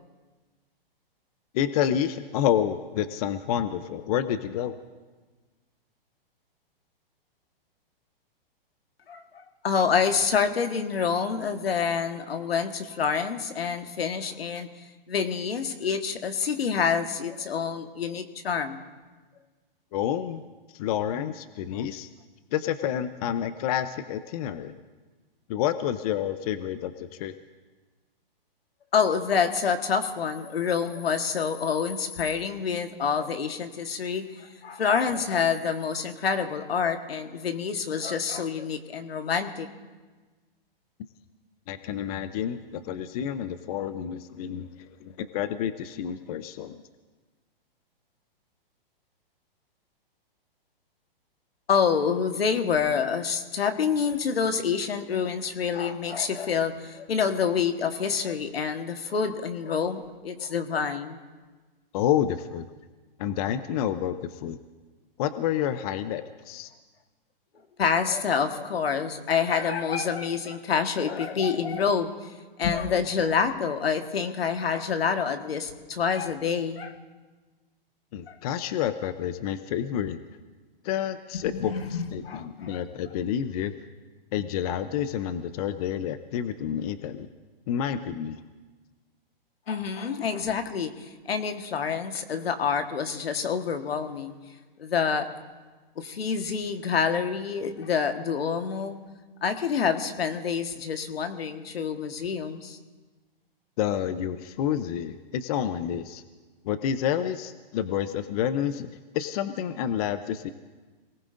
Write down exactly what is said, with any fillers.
Italy? Oh, that sounds wonderful. Where did you go? Oh, I started in Rome, then I went to Florence and finished in Venice. Each uh, city has its own unique charm. Rome, Florence, Venice. That's a fan, um, a classic itinerary. What was your favorite of the three? Oh, that's a tough one. Rome was so awe inspiring with all the ancient history. Florence had the most incredible art, and Venice was just so unique and romantic. I can imagine the Colosseum and the Forum must been incredibly to see in person. Oh, they were. Uh, Stepping into those ancient ruins really makes you feel, you know, the weight of history, and the food in Rome, it's divine. Oh, the food. I'm dying to know about the food. What were your highlights? Pasta, of course. I had the most amazing cacio e pepe in Rome. And the gelato, I think I had gelato at least twice a day. Hmm, cashew e pepper is my favorite. That's a bold statement, but I believe you. A gelato is a mandatory daily activity in Italy, in my opinion. Mm-hmm, exactly. And in Florence, the art was just overwhelming. The Uffizi Gallery, the Duomo. I could have spent days just wandering through museums. The Uffizi, it's on my list. Botticelli's The Voice of Venus is something I'd love to see.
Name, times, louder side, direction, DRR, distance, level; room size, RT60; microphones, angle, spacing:
voice 1, 1.5-4.7 19.9-20.4 20.7-22.1 22.5-24.8 25.5-27.3 41.7-46.8 61.9-62.6 63.2-64.6 65.2-66.7 78.1-80.2 80.8-83.7 84.3-87.3 87.7-88.4 103.8-106.2 106.6-110.5, left 10 dB, 40° left, 12 dB, 0.7 m, -29 dB
voice 2, 9.1-14.7 15.1-18.8 28.9-39.7 51.7-61.2 67.8-72.3 72.6-76.9 78.3-78.4 81.4-82.8 89.7-94.3 94.8-95.3 96.0-99.0 99.4-102.8, left 6 dB, 80° left, 7 dB, 1.5 m, -27 dB
26.5 x 19.0 x 2.6 m, 1.3 s
hypercardioid pair, 135°, 30 cm